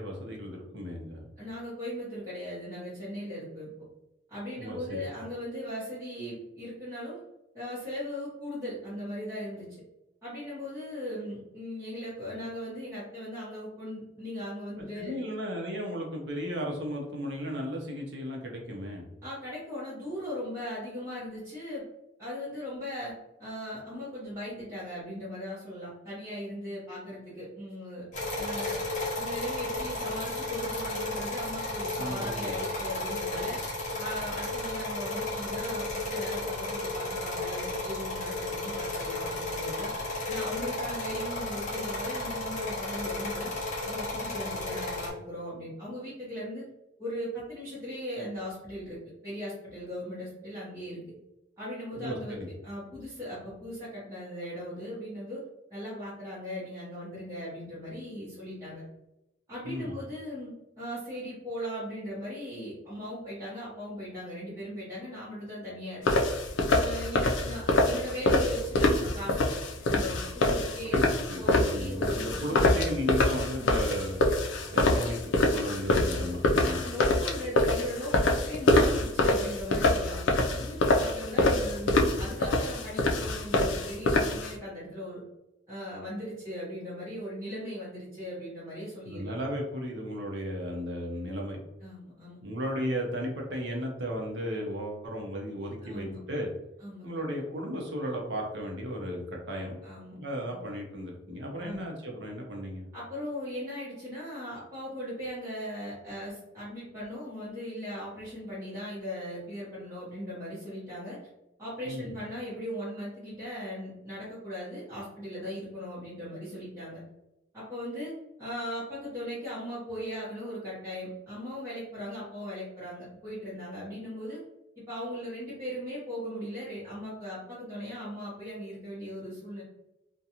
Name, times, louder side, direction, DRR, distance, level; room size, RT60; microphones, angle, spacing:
voice 1, 0.0-1.3 4.6-5.0 14.8-19.0 32.0-32.5 52.0-52.6 59.6-60.0 70.9-74.2 74.7-76.8 89.0-91.6 92.4-96.5 97.0-99.8 100.2-102.9 111.8-112.1, equal, 65° right, 0 dB, 0.7 m, -35 dB
voice 2, 1.4-3.7 4.3-7.2 7.5-9.8 10.2-15.2 19.2-21.8 22.2-23.1 23.4-28.0 28.3-28.8 29.2-33.6 34.0-39.9 40.3-43.5 43.8-46.7 47.0-51.0 51.6-52.3 52.6-55.4 55.7-58.8 59.5-66.3 66.7-69.5 69.8-71.0 71.3-72.7 73.6-73.7 75.6-75.7 76.1-76.3 76.7-85.2 85.7-89.3 91.8-92.4 95.8-96.2 96.8-97.1 99.8-100.6 101.6-101.8 102.9-111.2 111.6-117.0 117.5-118.1 118.4-124.4 124.9-129.6, equal, 15° right, -11 dB, 0.8 m, -38 dB
sound 1, 28.1-45.1, left 2 dB, 40° left, 0.7 m, -33 dB
sound 2, 66.0-84.5, left 2 dB, 80° left, 0.4 m, -25 dB
2.4 x 2.2 x 2.8 m, 0.90 s
head